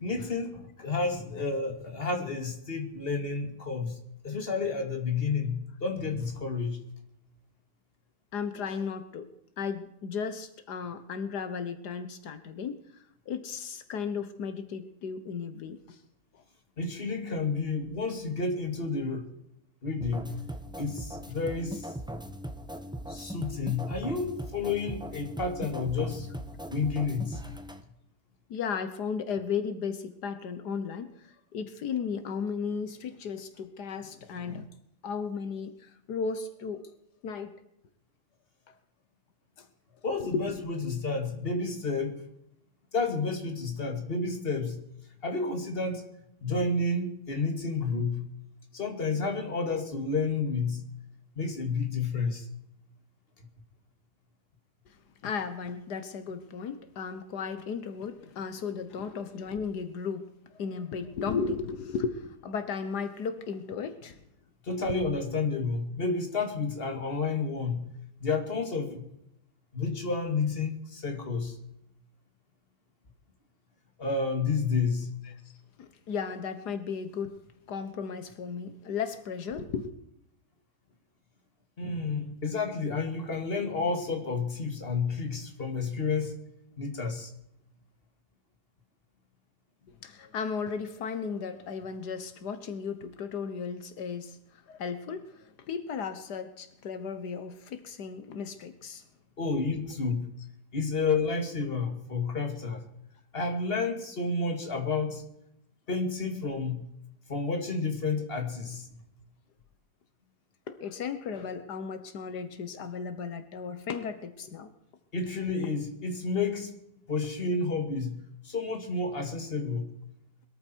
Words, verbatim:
Knitting has uh, has a steep learning curve, especially at the beginning. Don't get discouraged. I'm trying not to. I just uh, unravel it and start again. It's kind of meditative in a way. It really can be. Once you get into the reading, it's very s- soothing. Are you following a pattern or just winging it? Yeah, I found a very basic pattern online. It filled me how many stitches to cast and how many rows to knit. What's the best way to start? Baby step. That's the best way to start. Baby steps. Have you considered joining a knitting group? Sometimes having others to learn with makes a big difference. I haven't. That's a good point. I'm quite introvert, uh, so the thought of joining a group in a bit daunting. But I might look into it. Totally understandable. Maybe start with an online one. There are tons of virtual knitting circles uh, these days. Yeah, that might be a good compromise for me. Less pressure. Hmm, exactly, and you can learn all sorts of tips and tricks from experienced knitters. I'm already finding that even just watching YouTube tutorials is helpful. People have such clever way of fixing mistakes. Oh, YouTube is a lifesaver for crafters. I have learned so much about painting from from watching different artists. It's incredible how much knowledge is available at our fingertips now. It really is. It makes pursuing hobbies so much more accessible.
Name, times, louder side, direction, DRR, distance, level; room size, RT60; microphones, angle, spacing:
voice 1, 0.0-4.0 4.2-6.8 16.8-19.3 19.8-20.4 20.8-21.9 23.1-26.3 26.7-27.4 40.0-42.2 42.9-44.8 45.2-46.0 46.4-48.2 48.7-50.8 51.4-52.5 64.6-67.9 68.2-69.0 69.7-71.6 74.0-75.1 81.8-86.3 86.8-87.3 99.4-100.3 100.7-102.8 103.3-105.2 105.9-106.9 107.3-109.0 115.1-116.7 117.1-119.9, left 4 dB, 35° left, 4 dB, 2.5 m, -30 dB
voice 2, 8.3-9.3 9.6-12.8 13.3-16.0 16.3-16.4 28.5-34.7 35.0-36.9 37.2-37.6 38.7-38.8 39.6-39.7 40.3-40.6 54.9-55.0 55.2-64.2 64.9-65.0 75.4-77.4 77.7-79.9 90.0-99.0 110.7-114.7, left 6 dB, 80° left, 10 dB, 1.7 m, -35 dB
sound 1, 20.0-27.8, right 1 dB, 5° right, 1.0 m, -39 dB
21.5 x 13.5 x 4.6 m, 0.79 s
omnidirectional pair, 1.7 m